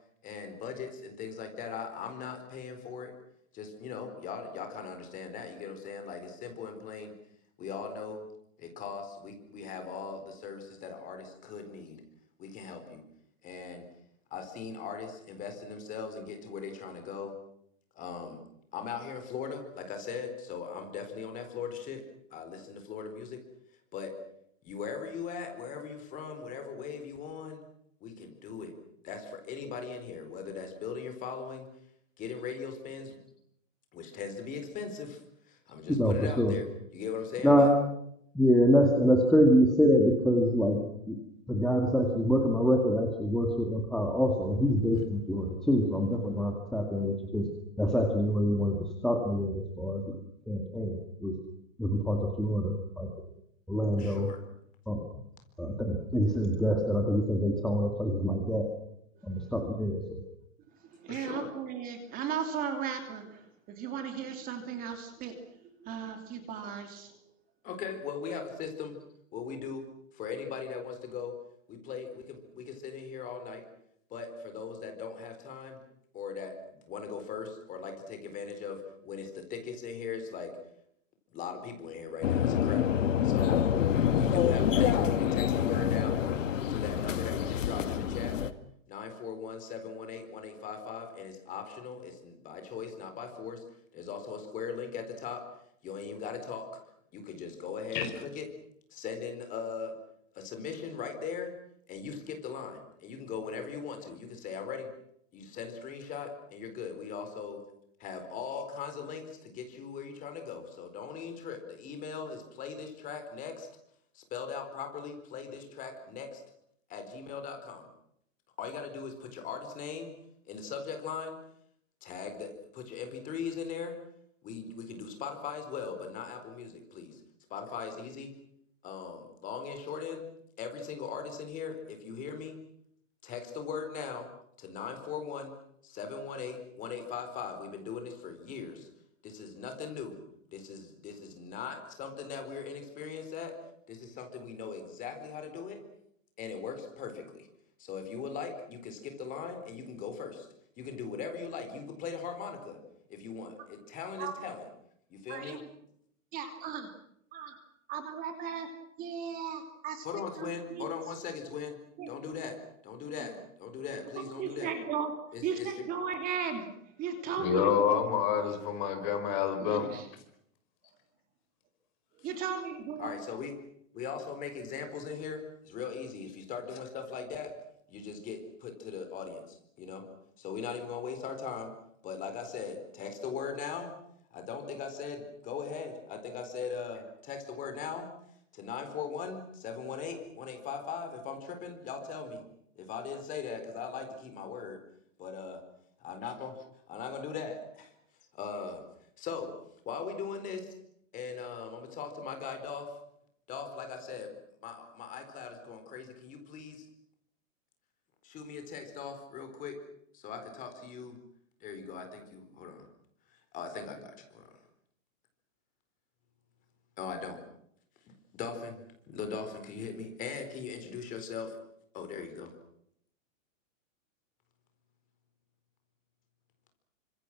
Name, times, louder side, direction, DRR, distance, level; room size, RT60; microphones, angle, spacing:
voice 1, 0.2-3.1 3.5-7.1 7.6-8.2 8.6-12.0 12.4-13.0 13.4-13.9 14.3-17.4 17.9-18.4 18.7-22.0 22.3-23.4 23.9-24.1 24.6-27.6 28.0-28.7 29.0-31.7 32.2-33.2 33.9-36.7 36.9-37.7 44.9-45.0 54.0-54.4 61.1-61.5 67.6-69.0 69.3-69.8 70.1-71.3 71.7-73.6 74.1-75.8 76.1-80.5 81.3-82.9 83.2-83.6 84.1-86.2 86.7-88.4 88.9-93.6 93.9-95.4 95.8-96.7 97.1-98.5 98.9-99.9 100.3-101.5 101.9-104.9 105.3-107.6 108.0-113.7 114.1-116.4 116.9-117.9 118.6-120.1 120.5-121.4 122.0-124.0 124.4-127.2 127.5-128.3 128.8-130.2 130.6-132.6 133.2-134.3 134.6-135.5 135.8-138.9 139.2-140.2 140.5-143.6 143.9-145.8 146.4-147.5 147.8-150.5 150.8-152.8 153.1-154.7 155.1-155.6 160.0-161.8 162.1-164.7 165.3-165.7 168.4-168.5 173.0-173.5 173.9-177.5 177.9-180.0 180.4-181.7 182.0-184.0 184.3-188.1 188.5-192.4 192.8-194.8 195.2-195.6 196.0-196.5 196.9-197.9 198.3-198.8 199.2-199.5 199.9-200.7 201.1-202.9 203.5-204.3 204.6-206.9 208.2-209.8 210.1-211.2 211.6-212.8 213.5-214.4 217.0-217.4 218.3-221.6 221.9-222.5, left 6 dB, 20° left, 6 dB, 4.4 m, -39 dB
voice 2, 36.0-36.6 37.4-37.7 38.3-41.2 41.5-47.5 47.8-50.2 50.5-51.4 51.8-53.1 53.7-54.3 54.9-55.1 55.6-58.7 59.2-60.2, equal, ahead, 1 dB, 2.1 m, -26 dB
voice 3, 60.8-67.2 154.2-154.5 155.3-155.7 156.3-156.9 157.3-157.6 157.9-158.7 159.0-160.1 160.4-160.9 162.0-162.1 163.2-163.3 164.1-165.1 165.4-166.7 167.0-168.0 169.6-170.1 172.2-173.1, right 7 dB, 20° right, 6 dB, 2.8 m, -36 dB
sound 1, 82.2-88.5, left 9 dB, 70° left, 2.2 m, -27 dB
voice 4, 167.4-169.9, left 8 dB, 35° left, 6 dB, 5.2 m, -28 dB
29.5 x 26.0 x 6.2 m, 0.71 s
hypercardioid pair, 165°, 40 cm